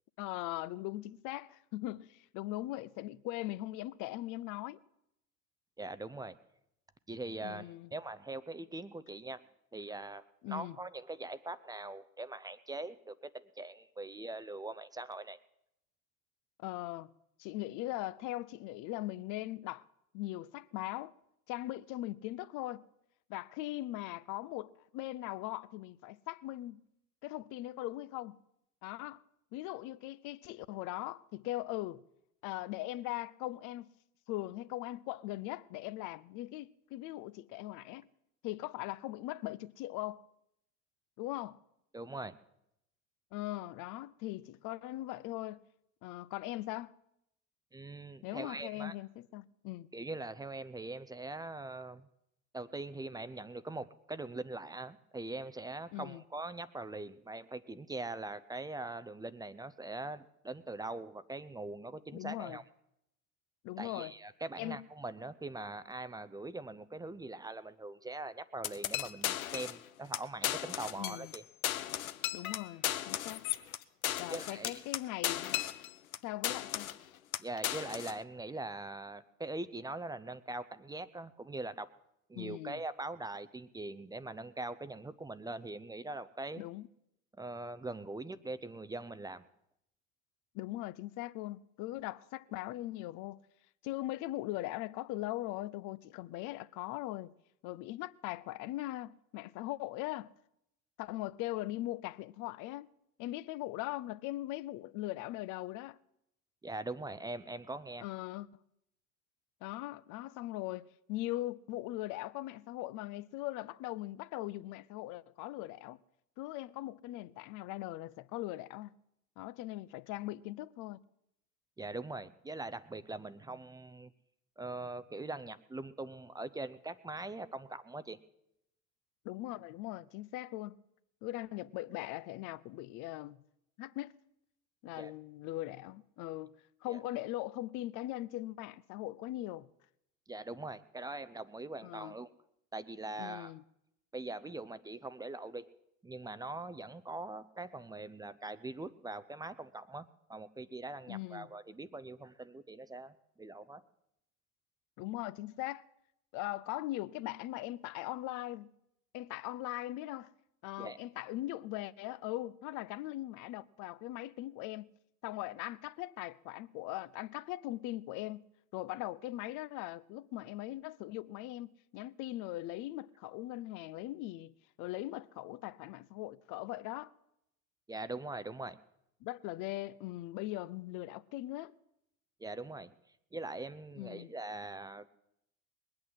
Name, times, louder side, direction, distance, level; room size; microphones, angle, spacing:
voice 1, 0.2-4.8 7.4-7.9 10.4-10.8 16.6-17.1 17.4-19.9 20.1-21.1 21.5-22.8 23.3-26.8 27.2-28.4 28.8-29.2 29.5-32.0 32.4-33.9 34.3-38.1 38.4-40.2 41.2-41.6 43.3-45.6 46.0-47.0 48.2-49.9 55.9-56.2 62.1-62.6 63.6-64.1 64.6-64.8 71.0-71.3 72.3-73.5 74.2-75.6 76.2-76.9 82.4-82.8 86.6-86.9 90.5-93.4 93.8-97.3 97.6-100.3 101.0-102.9 103.2-106.0 108.0-108.5 109.6-116.0 116.4-118.9 119.4-121.0 129.2-130.7 131.2-133.4 133.8-134.2 134.8-136.6 136.8-139.7 141.8-142.1 143.2-143.6 151.1-151.5 155.0-155.8 156.3-158.7 159.1-160.3 160.6-164.9 165.2-168.4 168.7-177.1 179.2-181.7 184.0-184.3, left 17 dB, 45° left, 0.7 m, -40 dB
voice 2, 5.8-6.4 7.1-15.4 41.9-42.4 47.7-48.9 49.9-52.1 52.5-62.6 63.8-71.4 74.3-74.8 77.4-82.0 82.3-86.6 87.3-89.5 106.6-108.1 121.8-124.1 124.6-128.2 135.0-135.1 136.9-137.0 140.3-142.3 142.7-143.5 144.1-145.7 146.0-153.8 160.8-161.0 177.9-178.8 182.4-182.9 183.3-185.1, right 2 dB, 10° right, 0.6 m, -42 dB
sound 1, 68.6-69.8 70.1-70.2 70.4-71.4 71.6-76.2 76.4-77.0 77.3-78.2, left 12 dB, 80° left, 0.8 m, -35 dB
20.5 x 8.8 x 7.6 m
hypercardioid pair, 80°, 42 cm